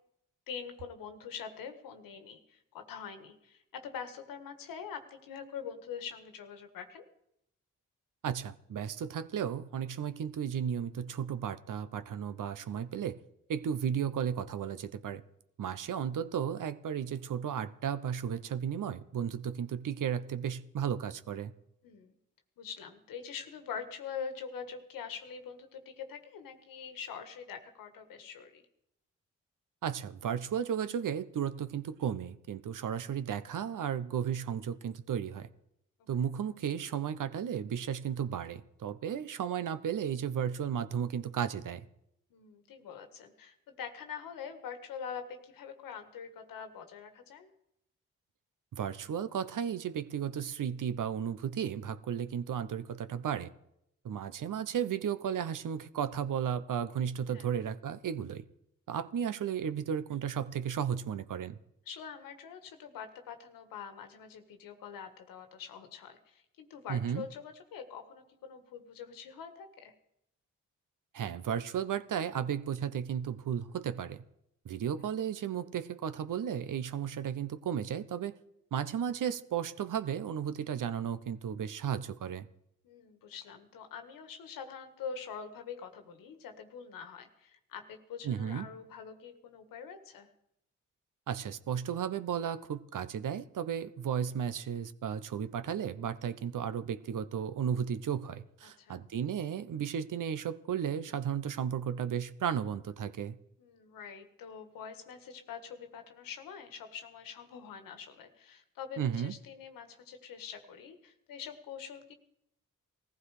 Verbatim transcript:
দিন কোনো বন্ধুর সাথে ফোন দেইনি, কথা হয়নি। এত ব্যস্ততার মাঝে আপনি কিভাবে করে বন্ধুদের সঙ্গে যোগাযোগ রাখেন? আচ্ছা, ব্যস্ত থাকলেও অনেক সময় কিন্তু এই যে নিয়মিত ছোট বার্তা পাঠানো বা সময় পেলে একটু ভিডিও কলে কথা বলা যেতে পারে। মাসে অন্তত একবার এই যে ছোট আড্ডা বা শুভেচ্ছা বিনিময় বন্ধুত্ব কিন্তু টিকিয়ে রাখতে বেশ ভালো কাজ করে। হুম, বুঝলাম। তো এই যে শুধু ভার্চুয়াল যোগাযোগ কি আসলেই বন্ধুত্ব টিকে থাকে নাকি সরাসরি দেখা করাটাও বেশ জরুরি? আচ্ছা, ভার্চুয়াল যোগাযোগে দূরত্ব কিন্তু কমে, কিন্তু সরাসরি দেখা আর গভীর সংযোগ কিন্তু তৈরি হয়। তো ওকে। মুখোমুখি সময় কাটালে বিশ্বাস কিন্তু বাড়ে, তবে সময় না পেলে এই যে ভার্চুয়াল মাধ্যমও কিন্তু কাজে দেয়। হুম, ঠিক বলেছেন। তো দেখা না হলে ভার্চুয়াল আলাপে কিভাবে করে আন্তরিকতা বজায় রাখা যায়? ভার্চুয়াল কথায় এই যে ব্যক্তিগত স্মৃতি বা অনুভূতি ভাগ করলে কিন্তু আন্তরিকতাটা বাড়ে। তো মাঝে মাঝে ভিডিও কলে হাসি মুখে কথা বলা বা ঘনিষ্ঠতা হ্যাঁ। ধরে রাখা এগুলোই। তো আপনি আসলে এর ভিতরে কোনটা সব থেকে সহজ মনে করেন? আসলে আমার জন্য ছোট বার্তা পাঠানো বা মাঝে মাঝে ভিডিও কলে আড্ডা দেওয়াটা সহজ হয়। কিন্তু হুম হুম ভার্চুয়াল যোগাযোগে কখনো কি কোনো ভুল বোঝাবুঝি হয়ে থাকে? হ্যাঁ, ভার্চুয়াল বার্তায় আবেগ বোঝাতে কিন্তু ভুল হতে পারে। ভিডিও ওকে। কলে যে মুখ দেখে কথা বললে এই সমস্যাটা কিন্তু কমে যায়, তবে মাঝে মাঝে স্পষ্টভাবে অনুভূতিটা জানানোও কিন্তু বেশ সাহায্য করে। হুম, বুঝলাম। তো আমিও আসলে সাধারণত সরলভাবেই কথা বলি যাতে ভুল না হয়। আবেগ হুম বোঝানোর হুম আরো ভালো কি কোনো উপায় রয়েছে? আচ্ছা, স্পষ্টভাবে বলা খুব কাজে দেয়, তবে ভয়েস মেসেজ বা ছবি পাঠালে বার্তায় কিন্তু আরও ব্যক্তিগত অনুভূতি যোগ হয়। আচ্ছা। আর দিনে বিশেষ দিনে এইসব করলে সাধারণত সম্পর্কটা বেশ প্রাণবন্ত থাকে। হুম, রাইট। তো ভয়েস মেসেজ বা ছবি পাঠানোর সময় সবসময় সম্ভব হয় না আসলে। তবে হুম হুম বিশেষ দিনে মাঝে মাঝে চেষ্টা করি। তো এসব কৌশল কি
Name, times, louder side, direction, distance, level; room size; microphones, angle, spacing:
voice 1, 0.5-7.0 15.9-16.1 21.8-22.1 22.6-28.7 42.3-47.5 57.3-57.5 61.9-69.9 82.8-90.3 98.6-99.1 103.6-112.1, left 7 dB, 85° left, 1.6 m, -44 dB
voice 2, 8.2-13.2 13.5-15.2 15.6-21.5 29.8-35.5 36.1-41.9 48.7-53.5 54.0-58.4 58.9-61.6 66.9-67.2 71.1-74.2 74.6-78.3 78.7-82.5 88.2-88.7 91.3-103.4 109.0-109.3, right 8 dB, 65° right, 1.0 m, -34 dB
18.5 x 15.0 x 4.9 m
supercardioid pair, 40°, 33 cm